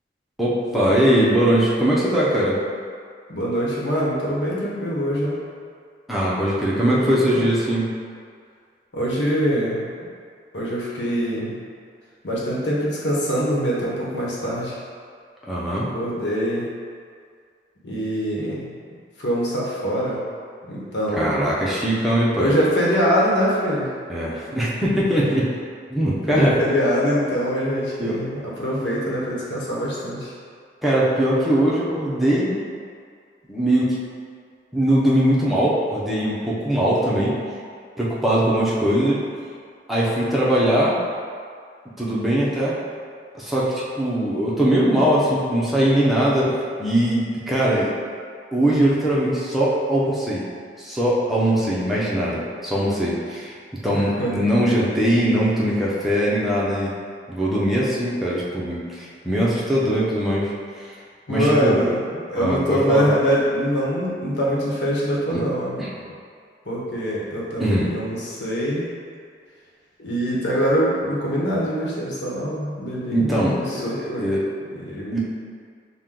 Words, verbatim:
Opa, e aí, boa noite. Como é que você tá, cara? Boa noite, mano. Tô bem tranquilo hoje, ó. Ah, pode crer. Como é que foi seus dias assim? Hoje, hoje eu fiquei bastante tempo descansando, dormi até um pouco mais tarde. Aham. Acordei e fui almoçar fora. Então, Caraca, chicão, hein, pai? hoje é feriado, né, filho? É. Hum, Hoje é Cara, feriado, então a gente aproveita, né, pra descansar bastante. cara, pior que hoje eu acordei meio que não dormi muito mal, acordei um pouco mal também, preocupado com algumas coisas. Aí fui trabalhar, tudo bem até. Só que, tipo, eu tô meio mal, assim, tipo, não saí nem nada. E, cara, hoje eu literalmente só almocei. Só almocei, mais nada. Só almocei. Então, não jantei, não tomei café, nem nada. E vou dormir assim, cara, tipo, meio assustador e tudo mais. Mas, tipo, Mano, eu não ah, tô, pode falar. mas, mas não, não tá muito diferente da tua, não, ó. Porque eu também Hum. almocei. E até agora eu não comi nada de besteira, só bebi Então, um suco e, e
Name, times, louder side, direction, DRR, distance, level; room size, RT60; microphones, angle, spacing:
voice 1, 0.4-2.6 6.1-7.9 15.4-15.9 21.1-22.5 24.1-25.5 25.9-26.6 28.0-28.2 30.8-32.6 33.5-34.0 34.7-37.4 38.0-39.2 39.9-41.0 42.0-42.8 43.4-47.9 48.5-50.4 50.8-53.5 53.8-56.9 57.3-60.5 60.8-60.9 61.3-61.8 62.4-63.1 65.3-65.4 65.8-65.9 67.6-67.9 73.1-74.5 75.1-75.2, right 1 dB, ahead, -7 dB, 0.6 m, -21 dB
voice 2, 3.3-5.4 6.8-7.5 8.9-9.9 10.5-11.5 12.2-14.7 15.9-16.7 17.8-18.7 19.2-20.2 20.7-21.3 22.4-23.9 26.3-30.3 53.9-54.4 60.0-60.1 61.3-62.0 62.3-65.8 66.7-68.9 70.0-74.3 74.7-75.2, equal, 80° left, -5 dB, 1.1 m, -23 dB
6.0 x 2.2 x 3.7 m, 2.1 s
head